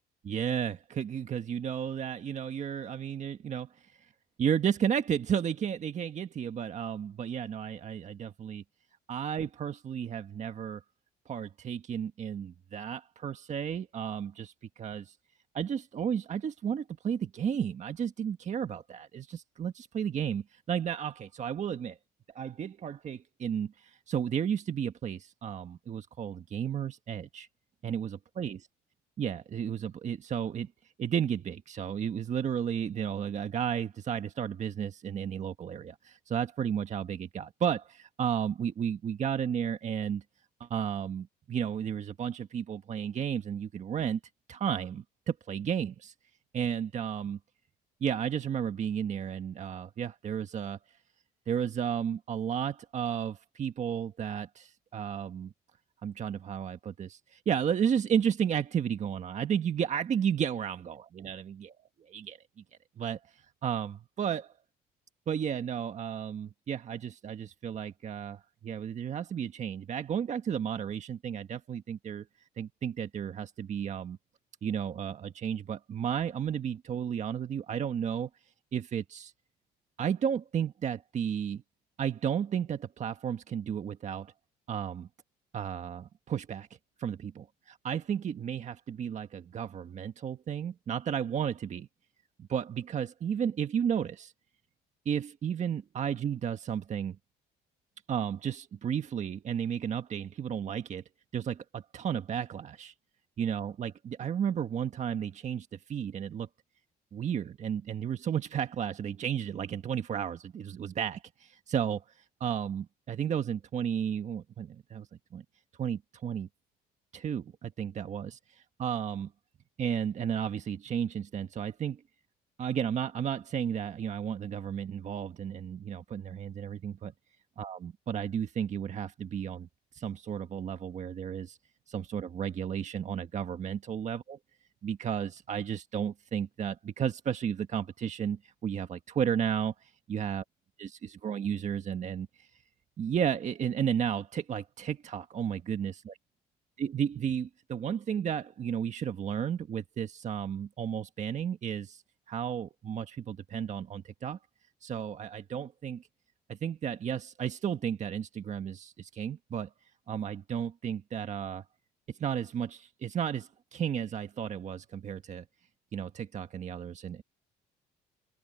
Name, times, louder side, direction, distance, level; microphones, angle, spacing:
voice 1, 0.2-3.7 4.4-8.6 9.1-10.8 11.2-15.1 15.5-22.0 22.3-27.5 27.8-28.7 29.2-30.7 31.0-40.2 40.6-44.2 44.5-46.1 46.5-47.4 48.0-50.8 51.5-55.5 56.0-61.7 62.1-62.4 63.0-63.2 63.6-64.5 65.3-72.3 72.6-74.2 74.6-78.3 78.7-79.3 80.0-81.6 82.0-84.3 84.7-85.1 85.5-86.7 87.0-91.9 92.4-94.3 95.0-97.2 98.1-101.0 101.3-102.9 103.4-106.5 107.1-112.0 112.4-115.1 115.3-115.4 115.8-116.5 117.1-118.4 118.8-119.3 119.8-122.0 122.6-127.1 127.6-129.7 129.9-131.6 131.9-134.4 134.8-139.7 140.1-140.4 140.8-142.5 143.0-146.2 146.8-152.0 152.3-154.4 154.8-156.0 156.5-159.7 160.1-161.6 162.2-165.4 165.9-167.2, right 8 dB, 45° right, 1.6 m, -33 dB
cardioid pair, 110°, 17 cm